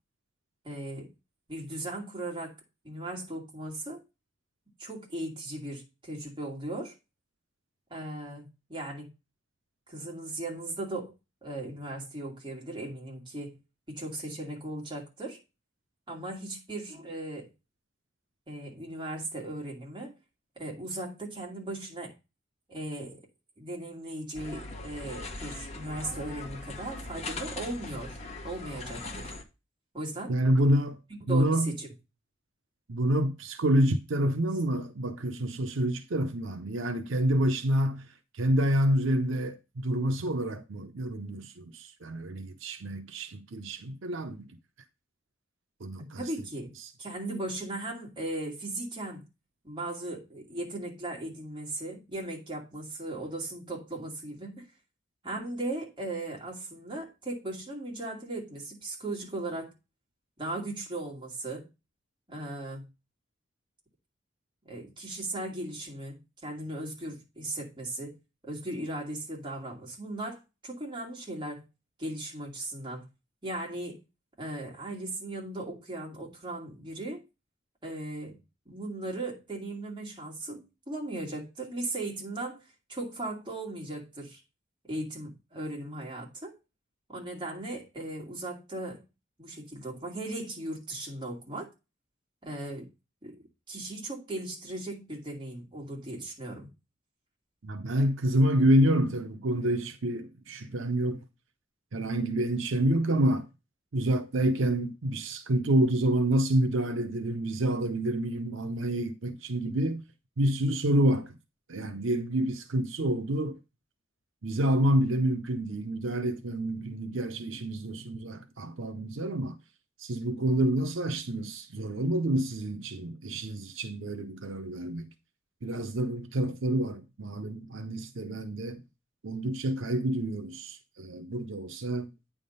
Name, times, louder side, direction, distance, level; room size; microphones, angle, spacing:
voice 1, 0.6-1.1 1.5-2.5 2.8-4.0 4.8-7.0 7.9-9.1 9.9-11.1 11.4-13.6 13.9-15.4 16.1-17.5 18.5-20.1 20.6-22.1 22.7-23.3 23.6-29.3 29.9-30.4 31.3-31.9 46.2-46.7 47.0-49.2 49.6-54.7 55.2-59.7 60.4-61.7 62.3-62.9 64.6-68.2 68.4-71.7 72.0-73.1 73.4-74.0 74.4-77.2 77.8-78.4 78.7-82.6 82.9-84.4 84.8-86.6 87.1-89.0 89.4-91.7 92.4-92.9 93.2-96.7, right 2 dB, 25° right, 2.4 m, -37 dB
sound 1, 24.3-29.4, left 2 dB, 35° left, 1.2 m, -40 dB
voice 2, 30.3-31.0 31.3-31.7 32.9-38.1 38.3-44.5 45.8-46.3 97.6-101.2 101.9-103.5 103.9-110.0 110.4-111.3 111.7-113.6 114.4-119.6 120.0-125.1 125.6-128.8 129.2-132.1, right 1 dB, 80° right, 0.7 m, -28 dB
9.2 x 3.6 x 5.4 m
head